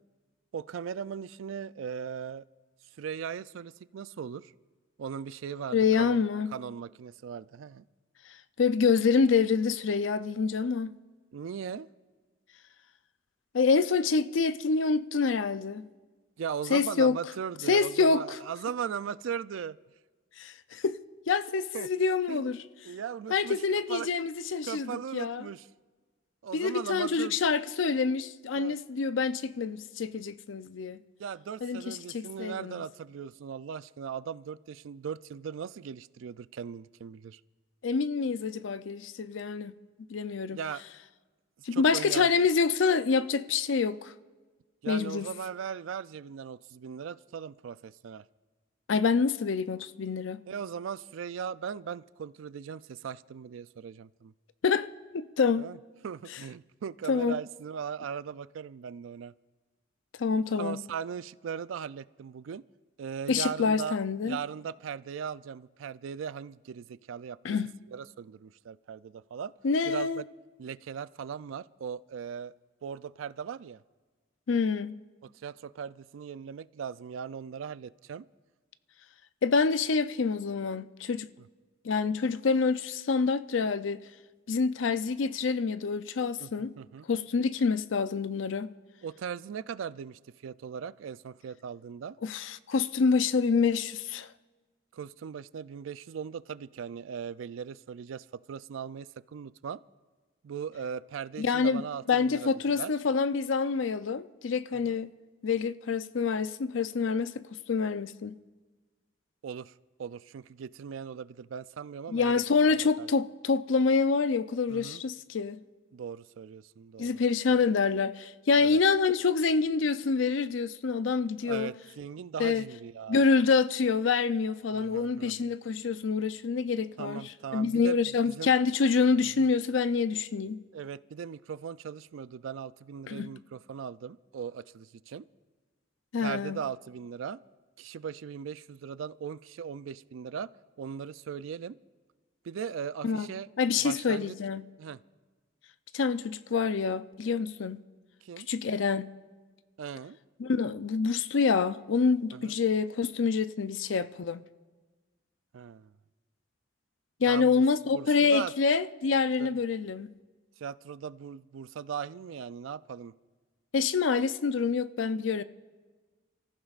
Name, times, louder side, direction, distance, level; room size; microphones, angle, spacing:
voice 1, 0.5-2.4 3.0-4.5 5.0-6.2 6.5-7.8 11.3-11.9 16.4-19.8 21.5-21.9 22.3-22.5 22.8-24.1 24.6-25.7 26.4-27.4 28.5-28.8 31.2-37.4 40.5-40.8 41.7-42.5 44.8-48.3 50.5-54.3 55.6-55.8 56.0-59.3 60.6-62.6 63.0-64.0 64.2-67.4 67.9-69.5 69.9-70.3 70.6-72.5 72.8-73.8 75.2-78.3 86.4-87.1 89.0-92.2 94.9-99.8 100.4-102.5 102.7-102.9 104.7-105.0 109.4-109.7 110.0-113.1 114.7-115.0 115.9-117.1 118.6-118.8 121.4-123.2 124.7-125.5 127.0-128.5 129.4-129.5 130.7-135.3 136.2-137.4 137.8-140.5 140.8-141.8 142.4-143.5 143.8-144.4 144.8-145.0 148.2-148.5 149.8-150.2 152.3-152.6 155.5-155.9 157.3-157.6 157.9-158.5 159.4-159.5 160.6-163.1, right 7 dB, 85° right, 0.4 m, -38 dB
voice 2, 5.7-6.5 8.6-11.0 13.5-15.9 16.7-17.2 17.7-18.4 20.4-21.0 21.3-22.6 23.3-25.5 26.5-31.0 31.6-32.8 37.8-39.7 40.1-40.6 41.7-44.1 44.9-45.3 48.9-50.4 54.6-54.9 55.1-55.7 57.1-57.3 60.2-60.8 63.3-64.4 67.4-67.7 69.6-70.2 74.5-75.0 79.4-81.3 81.8-84.0 84.5-86.7 87.1-88.7 92.2-94.3 101.4-101.8 102.1-105.1 105.4-107.3 107.7-108.4 112.1-115.6 117.0-121.7 122.4-122.6 123.1-130.6 133.1-133.3 136.1-136.6 143.0-144.6 145.9-147.8 148.5-149.1 150.4-154.4 157.2-160.1 163.7-165.4, left 5 dB, 75° left, 0.5 m, -27 dB
29.5 x 14.5 x 2.4 m
head